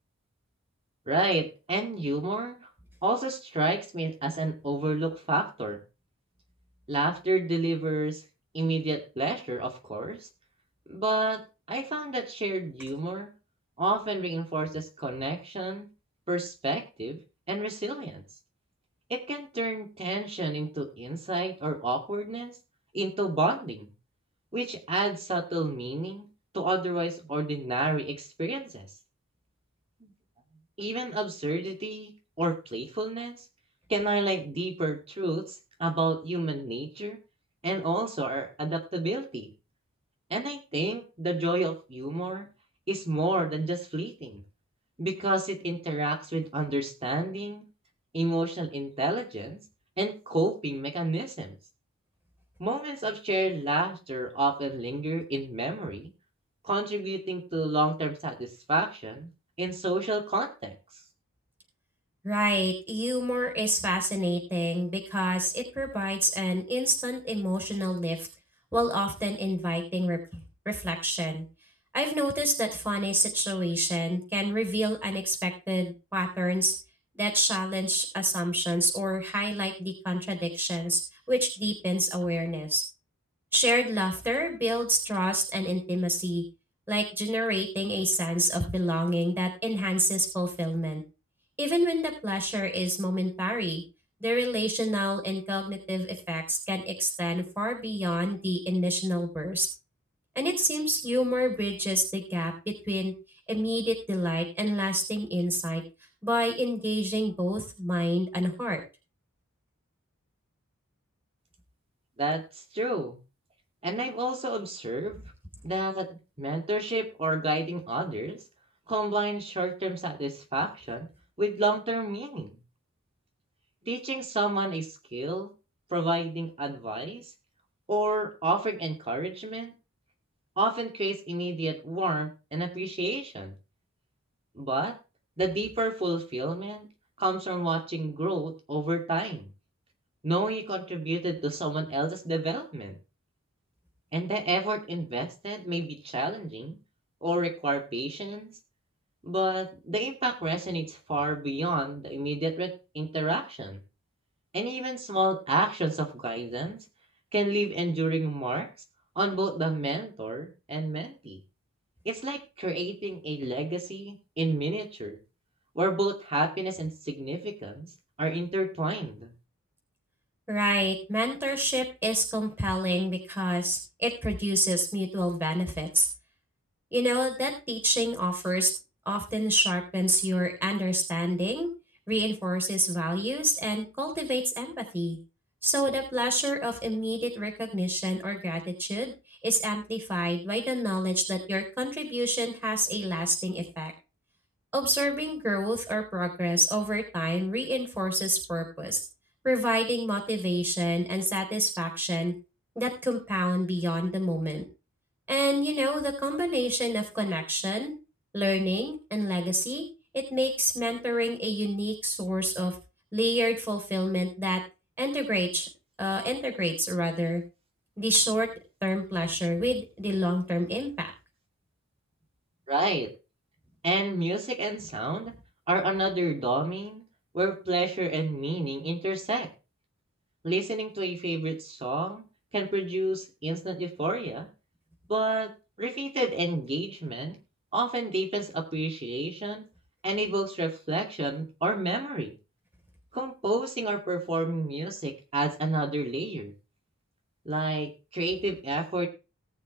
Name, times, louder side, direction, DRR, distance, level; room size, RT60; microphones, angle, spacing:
voice 1, 1.1-2.7 3.0-5.8 6.9-8.2 8.5-10.3 10.9-11.4 11.7-13.3 13.8-15.9 16.3-17.2 17.5-18.2 19.1-22.5 22.9-23.9 24.5-26.3 26.5-28.8 30.0-30.1 30.8-33.4 33.9-35.5 35.8-37.2 37.6-39.5 40.3-42.5 42.9-44.4 45.0-47.7 48.1-49.6 50.0-51.6 52.6-56.1 56.6-59.3 59.6-60.7 112.2-112.4 112.7-113.2 113.8-115.2 115.6-118.4 118.9-121.1 121.4-122.6 123.8-125.5 125.9-127.2 127.9-129.7 130.6-133.5 134.5-135.0 135.4-136.9 137.2-139.5 140.2-143.0 144.1-146.8 147.2-148.5 149.2-153.8 154.5-156.8 157.3-158.7 159.2-161.4 162.0-165.2 165.7-167.9 168.2-169.3 222.7-223.1 223.8-225.3 225.7-227.0 227.3-229.5 230.4-232.3 232.5-234.5 235.1-235.5 235.8-237.4 237.7-239.6 240.0-242.3 243.1-246.5 247.4-249.1, right 2 dB, 25° right, 4 dB, 2.6 m, -30 dB
voice 2, 62.2-68.3 68.7-70.4 70.7-71.4 71.9-76.7 77.2-81.0 81.3-82.8 83.5-86.4 86.9-91.0 91.6-93.8 94.2-99.7 100.4-103.1 103.5-105.8 106.2-108.8 170.5-176.1 176.9-178.7 179.1-181.7 182.1-185.2 185.6-189.1 189.4-193.9 194.7-199.0 199.4-202.3 202.8-204.6 205.3-207.9 208.3-209.9 210.1-212.8 213.1-214.6 215.0-215.7 216.0-217.4 218.0-218.5 218.8-221.1, equal, 10° right, 3 dB, 3.9 m, -28 dB
19.5 x 6.8 x 3.4 m, 0.30 s
head